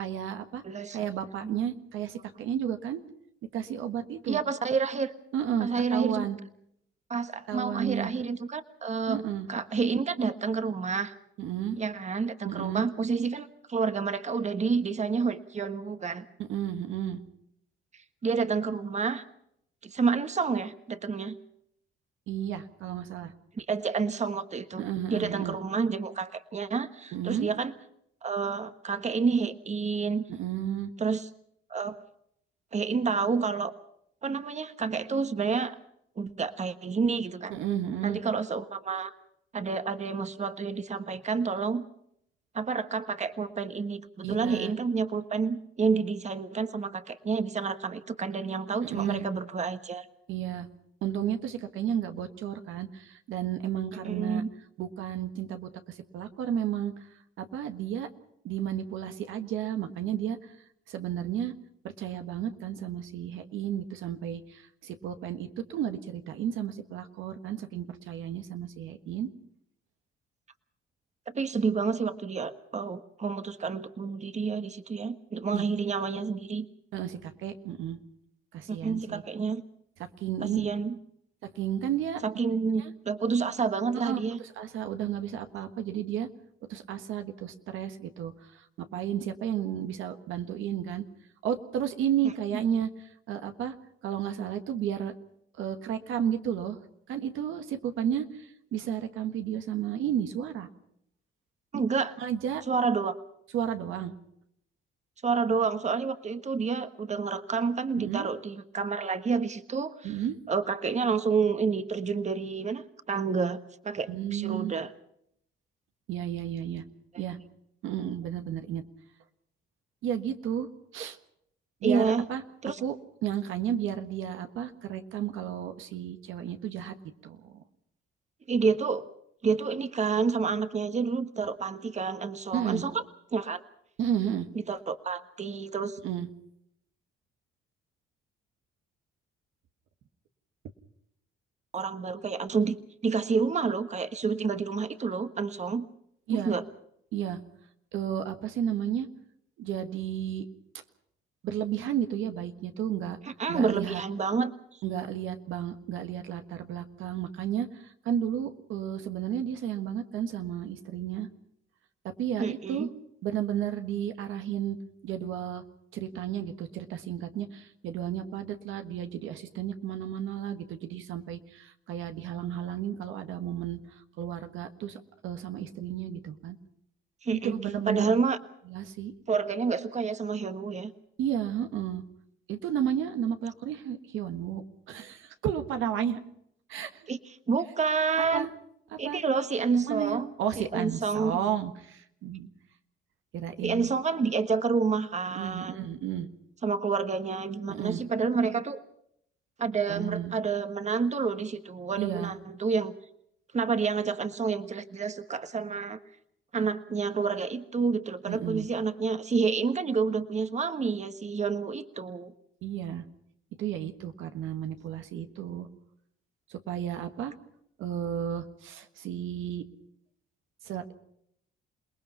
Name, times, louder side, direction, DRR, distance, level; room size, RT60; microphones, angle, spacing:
voice 1, 0.0-0.6 0.9-3.0 3.5-4.4 5.3-6.4 7.5-8.1 9.1-9.5 11.4-11.8 12.4-12.8 16.4-17.2 22.3-23.3 24.8-25.6 27.1-27.5 30.3-30.9 37.5-38.2 44.2-44.7 48.8-49.2 50.3-50.7 51.0-54.4 54.8-57.1 57.4-58.1 58.4-60.5 60.9-61.5 61.8-69.3 75.5-75.7 76.9-78.0 78.5-79.2 80.0-80.7 81.4-82.2 82.8-82.9 83.9-84.2 84.6-86.3 86.7-91.0 91.4-92.9 93.3-93.7 94.0-95.1 95.6-96.8 97.1-100.7 102.2-102.6 103.5-104.1 108.0-108.3 110.0-110.4 114.1-114.7 116.1-116.8 117.2-117.4 117.8-118.8 120.0-120.7 120.9-121.2 121.8-122.4 122.8-123.0 123.2-126.9 127.2-127.6 132.5-132.8 134.0-134.5 136.0-136.3 146.3-146.5 147.1-147.4 147.9-149.1 149.6-150.5 151.4-153.2 153.5-154.0 154.8-161.3 162.2-162.9 163.2-164.8 165.0-165.6 165.9-173.8 174.2-176.6 177.3-178.2 178.7-179.1 181.2-182.0 182.5-186.2 186.7-187.1 188.2-188.5 188.9-189.2 189.7-192.5 193.3-193.9 195.3-196.3 197.7-198.0 199.9-200.3 202.0-202.3 208.3-208.7 212.6-213.0 213.6-215.7 216.5-217.3 217.8-219.6 220.6-220.9, right 10 dB, 85° right, 7 dB, 1.6 m, -32 dB
voice 2, 0.6-1.2 1.5-1.6 4.3-5.1 5.6-6.2 7.1-11.1 11.8-16.3 18.2-19.2 19.8-21.4 23.6-24.8 25.1-27.7 28.2-30.2 31.0-31.3 31.7-32.0 32.7-33.7 34.2-35.8 36.2-37.5 38.0-39.1 39.5-41.8 42.5-50.1 54.1-54.5 71.3-76.6 78.7-79.6 80.6-80.9 82.2-84.4 101.7-102.1 102.7-103.2 105.2-110.2 110.5-113.6 113.8-114.9 121.8-122.2 122.6-122.8 128.5-129.1 129.4-133.0 133.3-133.6 134.7-136.0 141.7-142.8 143.0-145.9 146.3-146.6 153.4-154.5 162.4-162.9 177.2-177.5 177.9-178.4 179.3-180.9 187.1-188.5 189.0-190.3 190.6-191.3 193.6-195.9 196.6-198.8 199.6-202.9 203.5-206.0 206.5-212.3, right 5 dB, 35° right, 10 dB, 1.4 m, -29 dB
28.0 x 19.5 x 5.7 m, 0.73 s
cardioid pair, 90°, 20 cm